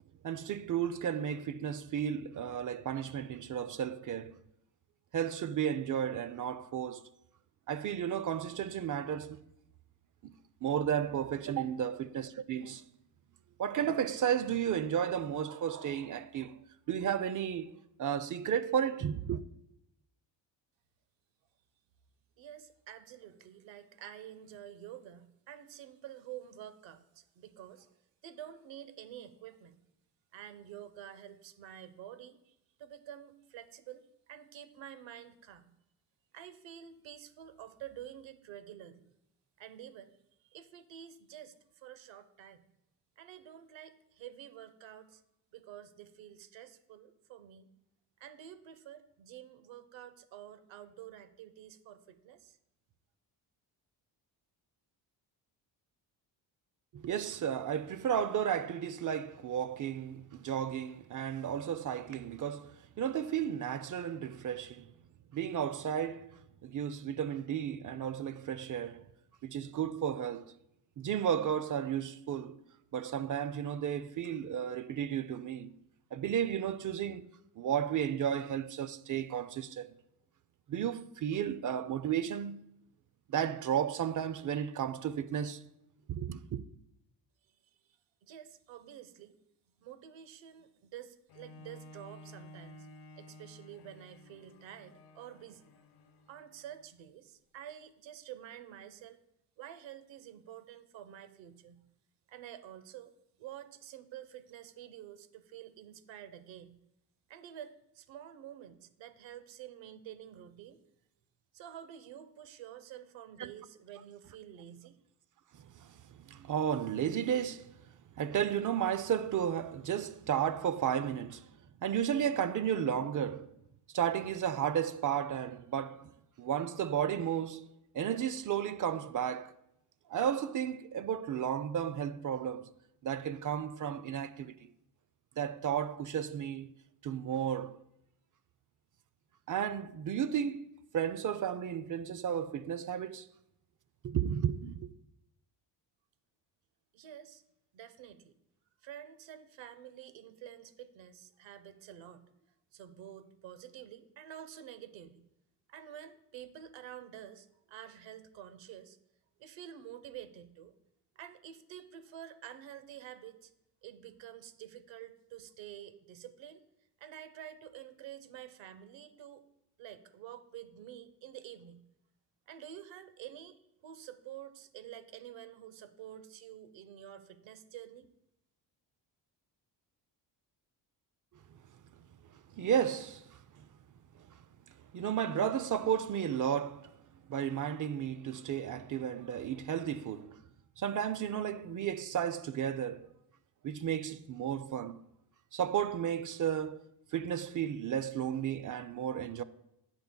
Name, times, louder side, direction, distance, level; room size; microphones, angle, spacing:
voice 1, 0.2-4.4 5.1-7.1 7.7-9.4 10.2-10.3 10.6-12.8 13.6-16.6 16.9-19.4 56.9-64.9 65.3-69.1 69.4-70.5 71.0-72.6 72.9-75.7 76.1-77.3 77.6-79.9 80.7-82.6 83.3-85.6 86.1-86.6 113.4-113.5 115.8-115.9 116.2-117.8 118.2-121.5 121.8-123.5 123.9-126.1 126.4-127.7 127.9-129.5 130.1-132.7 133.0-134.5 135.4-136.7 137.0-137.8 139.5-140.7 140.9-143.3 144.0-144.9 182.5-183.4 184.9-186.9 187.3-190.4 190.8-193.1 193.6-195.0 195.5-196.8 197.1-199.4, right 9 dB, 45° right, 0.5 m, -33 dB
voice 2, 22.4-27.9 28.2-29.8 30.3-35.7 36.3-39.0 39.6-40.1 40.5-42.6 43.2-45.2 45.5-47.7 48.2-52.6 88.2-89.4 89.8-92.9 93.2-95.7 96.3-99.2 99.6-101.8 102.3-103.1 103.4-106.8 107.3-110.8 111.5-115.0 146.9-147.4 147.7-148.3 148.8-152.2 152.7-155.2 155.7-159.0 159.4-160.8 161.2-163.5 163.8-166.6 167.0-169.4 169.8-171.8 172.5-178.1, right 11 dB, 85° right, 0.8 m, -49 dB
Bowed string instrument, 91.3-96.9 97.6-97.7, left 1 dB, 60° left, 0.7 m, -54 dB
10.0 x 8.0 x 2.2 m
cardioid pair, 95°, 44 cm